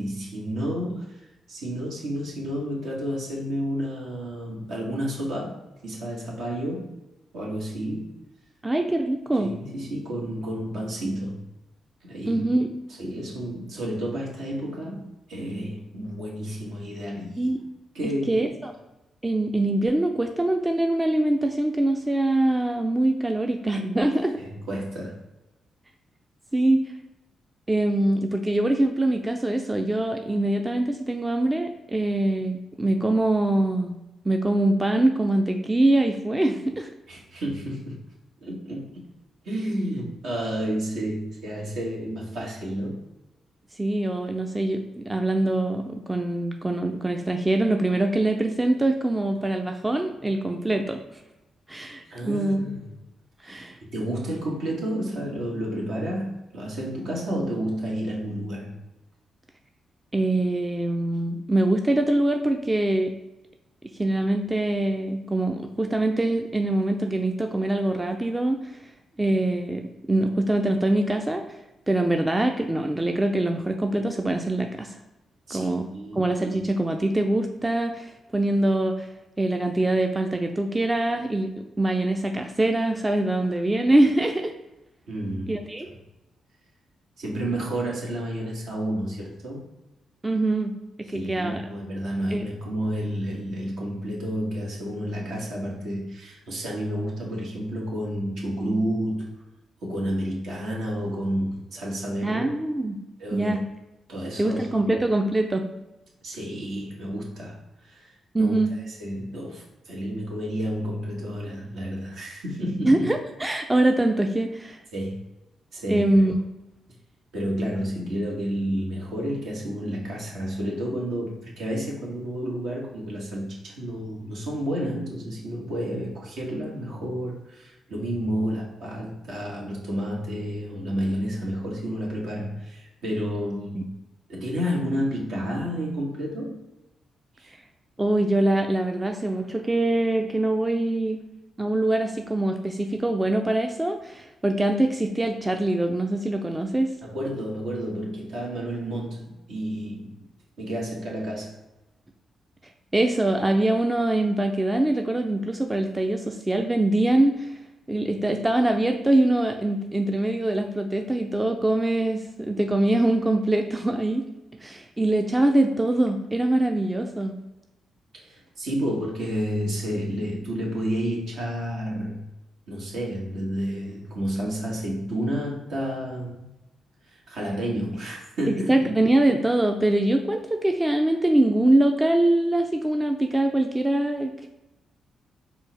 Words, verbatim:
Y si no, si no, si no, si no, trato de hacerme una, alguna sopa, quizá de zapallo o algo así. Ay, qué Sí, rico. sí, sí, con, con un pancito. Ahí, Ujú. sí, eso, sobre todo para esta época, eh, buenísimo, ideal. Y Es que que, eso, en, en invierno cuesta mantener una alimentación que no sea muy calórica. eh, cuesta. Sí, em, porque yo, por ejemplo, en mi caso, eso, yo inmediatamente si tengo hambre, eh, me como, me como un pan con mantequilla y fue. Ay, sí, sí, a veces es más fácil, ¿no? Sí, o no sé, yo hablando con, con, con extranjeros, lo primero que le presento es como para el bajón, el completo. Como, Ah, ¿y te gusta el completo? O sea, ¿lo, lo preparas? ¿Lo haces en tu casa o te gusta ir a algún lugar? eh, me gusta ir a otro lugar porque generalmente, como justamente en el momento que necesito comer algo rápido, eh, no- justamente no estoy en mi casa, pero en verdad, que- no, en realidad creo que los mejores completos se pueden hacer en la casa. Como, como la Sí, salchicha como a ti te gusta, poniendo eh, la cantidad de palta que tú quieras y mayonesa casera, sabes de dónde viene. ¿Y a mm, ti? siempre es mejor hacer la mayonesa a uno, ¿cierto? Ujú. Es que Sí, no, queda... es verdad, no es, no es eh, como el, el, el completo que hace uno en la casa, aparte, no sé, a mí me gusta, por ejemplo, con chucrut, o con americana, o con salsa ah, verde. Creo que ya. todo ¿Te gusta el eso, completo completo? sí, me gusta, me gusta Ujú. ese, uf, feliz me comería un completo ahora, la verdad. Ahora te antojé. Sí, sí, pero, Em, pero claro, sí creo que el mejor es el que hace uno en la casa, sobre todo cuando, porque a veces cuando uno va a un lugar como que las salchichas no, no son buenas, entonces si uno puede escogerlas mejor, lo mismo las paltas, los tomates o la mayonesa, mejor si uno la prepara. Pero, ¿tienes alguna picada de completo? Uy, yo la, la verdad hace mucho que, que no voy a un lugar así como específico bueno para eso, porque antes existía el Charlie Dog, no sé si lo conoces. Me acuerdo, me acuerdo, porque estaba en Manuel Montt y me queda cerca de la casa. Eso, había uno en Baquedano y recuerdo que incluso para el estallido social vendían, esta- estaban abiertos y uno en- entre medio de las protestas y todo comes, te comías un completo ahí y le echabas de todo, era maravilloso. Sí, po, porque se, le, tú le podías echar, no sé, desde como salsa de aceituna hasta jalapeño. Exacto, tenía de todo, pero yo encuentro que generalmente ningún local, así como una picada cualquiera,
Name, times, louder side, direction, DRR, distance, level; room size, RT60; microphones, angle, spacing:
voice 1, 0.0-6.9 7.3-8.1 9.4-11.4 12.0-12.4 13.0-17.4 17.9-18.4 24.4-25.2 37.1-37.9 38.4-39.0 39.4-43.0 52.1-52.8 53.4-53.6 53.9-58.7 75.5-76.2 85.1-85.5 87.2-89.6 91.1-99.3 99.8-102.5 103.2-103.6 104.1-104.9 106.2-108.1 108.4-112.9 114.9-115.2 115.7-116.1 117.3-133.9 134.3-136.6 137.4-137.5 147.0-150.1 150.6-151.6 168.1-172.2 172.7-176.5 177.0-178.9, equal, 70° right, -3 dB, 1.4 m, -30 dB
voice 2, 8.6-9.5 12.3-12.7 17.4-17.6 18.3-18.7 19.2-24.4 26.5-26.8 27.7-34.0 34.3-36.9 43.8-51.0 51.7-52.7 53.4-53.8 60.1-63.1 64.0-68.7 69.2-71.6 71.9-75.0 75.5-79.1 79.4-81.5 81.8-84.5 85.5-85.9 90.2-90.7 91.0-91.6 92.3-92.5 102.2-103.0 103.3-103.6 104.4-105.6 108.3-108.7 112.8-114.8 115.9-116.4 133.8-133.9 138.0-141.2 141.6-146.9 152.9-157.5 157.9-164.2 164.6-167.3 178.5-184.5, right 1 dB, 20° right, 4 dB, 0.5 m, -23 dB
4.4 x 2.4 x 4.6 m, 0.96 s
hypercardioid pair, 40°, 0 cm